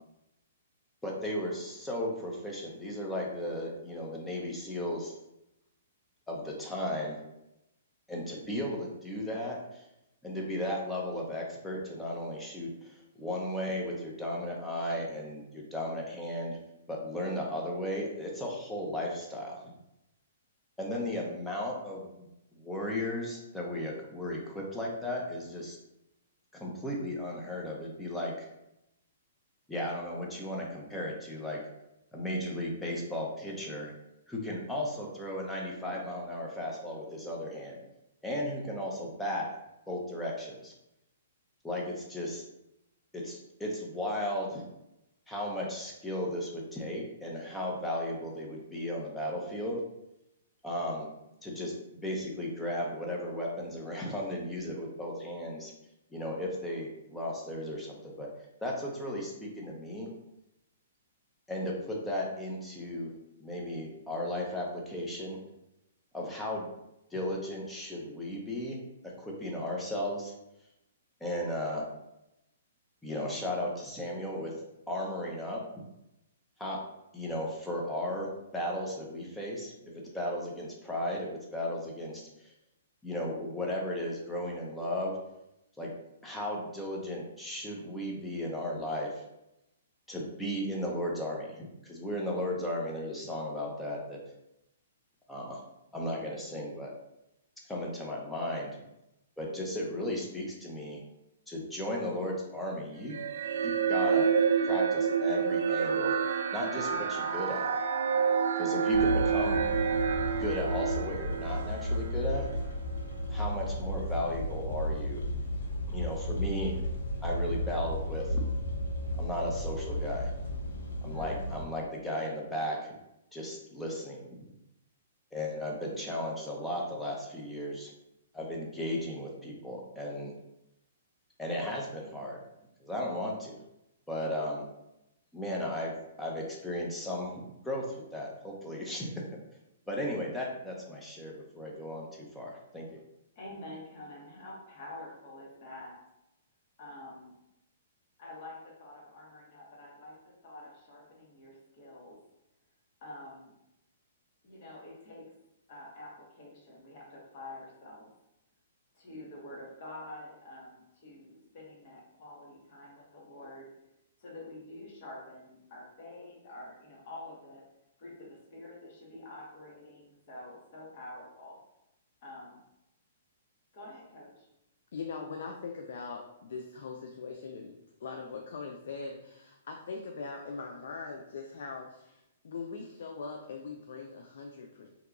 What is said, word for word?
but they were so proficient. These are like the, you know, the Navy SEALs of the time. And to be able to do that and to be that level of expert, to not only shoot one way with your dominant eye and your dominant hand, but learn the other way, it's a whole lifestyle. And then the amount of warriors that we were equipped like that is just completely unheard of. It'd be like, yeah, I don't know what you want to compare it to, like a Major League Baseball pitcher who can also throw a ninety-five mile an hour fastball with his other hand, and who can also bat both directions. Like, it's just, it's it's wild how much skill this would take and how valuable they would be on the battlefield, um, to just basically grab whatever weapons around and use it with both hands, you know, if they lost theirs or something. But that's what's really speaking to me. And to put that into maybe our life application of how diligent should we be equipping ourselves. And, uh, you know, shout out to Samuel with armoring up, how, you know, for our battles that we face, if it's battles against pride, if it's battles against, you know, whatever it is, growing in love, like how diligent should we be in our life to be in the Lord's army? Because we're in the Lord's army. There's a song about that that uh, I'm not going to sing, but it's coming to my mind. But just it really speaks to me to join the Lord's army. You you gotta practice every angle, not just what you're good at. Because if you can become good at also what you're not naturally good at, how much more valuable are you? You know, for me, I really battled with, I'm not a social guy. I'm like I'm like the guy in the back just listening. And I've been challenged a lot the last few years of engaging with people, and and it has been hard because I don't want to. But um, man, I've I've experienced some growth with that, hopefully. But anyway, that that's my share before I go on too far. Thank you. Amen, Conan. How powerful is that? Um, I like the thought of armoring up, but I like the thought of sharpening your skills. Um, you know, it takes uh, application. We have to apply ourselves to the Word of God, um, to spending that quality time with the Lord, so that we do sharpen our faith, our, you know, all of the fruits of the Spirit that should be operating. So, so powerful. Um, go ahead, Coach. You know, when I think about this whole situation, a lot of what Conan said, I think about in my mind just how when we show up and we bring a hundred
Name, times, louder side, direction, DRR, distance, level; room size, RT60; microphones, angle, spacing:
voice 1, 1.0-5.1 6.3-7.2 8.1-9.8 10.2-16.6 16.9-19.7 20.8-25.8 26.5-28.5 29.7-31.6 32.1-33.9 34.3-37.8 38.2-39.5 39.9-40.7 41.6-42.4 43.1-44.6 45.3-49.8 50.6-51.1 51.4-55.7 56.1-58.3 58.6-60.1 61.5-63.1 63.4-65.4 66.1-66.7 67.1-68.8 69.2-70.3 71.2-71.8 73.0-74.5 74.9-75.6 76.6-76.8 77.1-82.5 83.0-85.2 85.8-85.9 86.2-89.1 90.1-94.2 95.3-95.6 95.9-96.9 97.7-98.8 99.4-101.0 101.5-103.2 103.6-104.3 104.6-106.1 106.5-107.7 108.6-109.6 110.3-112.5 113.3-115.2 115.9-116.8 117.2-118.4 119.1-120.3 121.0-122.9 123.3-124.4 125.3-127.9 128.3-130.3 131.4-132.4 132.8-133.6 134.1-134.6 135.3-139.2 139.9-143.0, left 1 dB, 5° left, -3 dB, 0.6 m, -35 dB
sound 1, 103.1-112.6, right 6 dB, 70° right, 0.3 m, -28 dB
sound 2, 108.9-121.7, equal, 85° left, 0.8 m, -33 dB
voice 2, 143.4-146.0 146.8-147.3 148.2-152.2 153.0-153.5 154.4-155.3 155.7-158.1 158.9-163.7 164.2-167.6 168.0-171.6 172.2-172.6 173.7-174.5, left 1 dB, 40° left, -3 dB, 1.1 m, -47 dB
voice 3, 174.9-177.7 178.0-184.9, left 4 dB, 70° left, 2 dB, 0.4 m, -41 dB
2.9 x 2.2 x 3.6 m, 0.86 s
hypercardioid pair, 155°, 0 cm